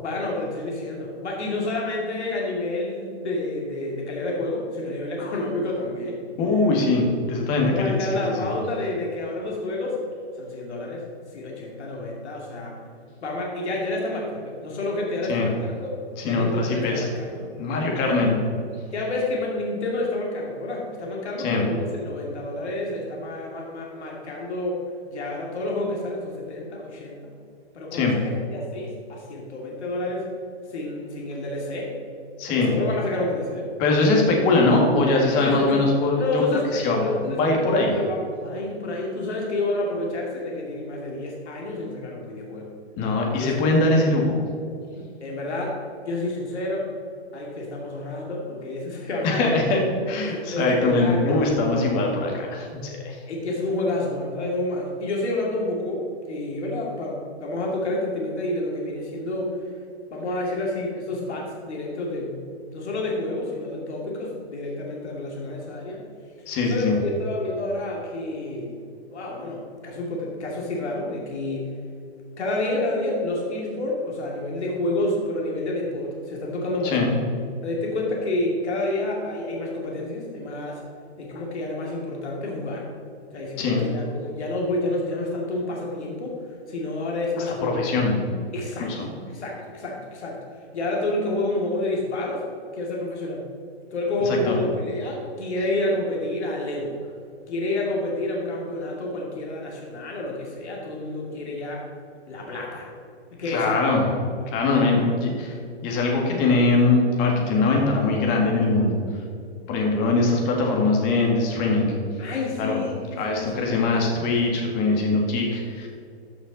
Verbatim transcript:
paga lo que te estoy diciendo. Va- Y no solamente a nivel de, de, de calidad de juego, sino a nivel económico también. Uy, sí, eso también te Vamos a quería marcar decir, la sí. pauta de, de que ahora los juegos son cien dólares, ciento ochenta, noventa, o sea, va a mar- y ya, ya le está marcando. No solo G T A le Sí, está marcando, sí, no, Nintendo las le está I Ps. marcando. Mario Kart, men. Ya ves que ma- Nintendo le está marcando, ¿verdad? Está marcando Sí, juegos en noventa dólares, le está ma- ma- ma- marcando ya todos los juegos que salen son setenta, ochenta. Pero cuando sacan sí, G T A seis a ciento veinte dólares sin, sin el D L C, porque seguro sí. van a sacar un D L C. Pero eso se especula, ¿no? O ya se sabe Eso más o se menos por... No, Yo eso se creo que sí va, especula, eso se va a ir por especula, ahí. pero va por ahí, por ahí. Tú sabes que ellos van a aprovecharse de que tienen más de diez años sin sacar un videojuego. No, y se pueden dar ese lujo. En verdad, yo soy sincero, hay que estamos ahorrando, porque eso se habla tanto de Exactamente. G T A que, Uh, estamos igual por acá. Sí. y que es un juegazo, ¿verdad? Es un ma- Y yo estoy hablando un poco, y, ¿verdad? Pa- vamos a tocar este temita y de lo que viene siendo, vamos a decirlo así, estos facts directos de, no solo de juegos, sino de tópicos directamente relacionados a esa área. Tú Sí, sí, sabes que yo sí. estaba viendo ahora que, wow, bueno, caso, hipote- caso así raro, de que cada día, cada día, los esports, o sea, a nivel de juegos, pero a nivel de deporte, se están tocando Sí, mucho más. Date cuenta que cada día hay, hay más competencias, hay más, es como que ya es más importante jugar. O sea, y siento que ya sí. no, ya no, ya no, ya no es tanto un pasatiempo, sino ahora es más Hasta como un... profesión, Exacto, incluso. exacto, exacto, exacto. Y ahora todo el que juega un juego de disparos quiere ser profesional. Todo el que juega un Exacto. juego de pelea quiere ir a competir al Evo. Quiere ir a competir a un campeonato cualquiera nacional o lo que sea. Todo el mundo quiere ya la plata. Que es el Claro, dinero. claro, men. Y, y es algo que tiene, mm, a ver, que tiene una ventana muy grande en el mundo. Por ejemplo, en estas plataformas de, de streaming. Ay, Claro, sí, cada vez esto sí, crece sí. más, Twitch, lo que viene siendo Kick.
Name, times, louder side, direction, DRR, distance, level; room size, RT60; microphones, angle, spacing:
voice 1, 0.0-6.2 7.6-10.0 10.4-11.0 11.3-12.8 13.2-15.9 16.2-17.5 18.0-18.3 18.9-24.8 25.1-27.3 27.7-30.3 30.7-31.9 32.5-33.7 35.3-35.8 36.2-42.7 43.4-43.5 45.0-45.8 46.0-46.9 47.3-49.6 50.3-51.4 53.3-59.6 60.1-66.0 66.7-68.8 69.1-71.7 72.4-77.0 77.6-80.8 81.2-82.8 83.3-86.4 86.7-87.9 88.5-88.9 89.3-90.4 90.7-92.5 92.7-93.4 93.9-97.0 97.5-101.8 102.3-102.9 103.3-103.8 104.7-105.0 112.2-113.9, left 2 dB, 80° left, -2 dB, 2.5 m, -29 dB
voice 2, 6.4-8.5 15.3-15.5 16.2-17.0 17.6-18.4 21.4-21.7 27.9-28.2 32.4-32.7 33.8-37.9 43.0-44.4 49.2-49.8 50.1-52.7 53.0-53.2 66.5-66.9 76.8-77.1 83.6-83.8 87.6-88.2 88.8-89.1 94.3-94.6 103.5-104.1 104.5-105.5 105.8-109.0 109.7-111.9 112.6-112.8 113.2-115.9, left 3 dB, 30° left, 0 dB, 2.0 m, -22 dB
13.0 x 6.1 x 4.1 m, 2.4 s
hypercardioid pair, 145°, 33 cm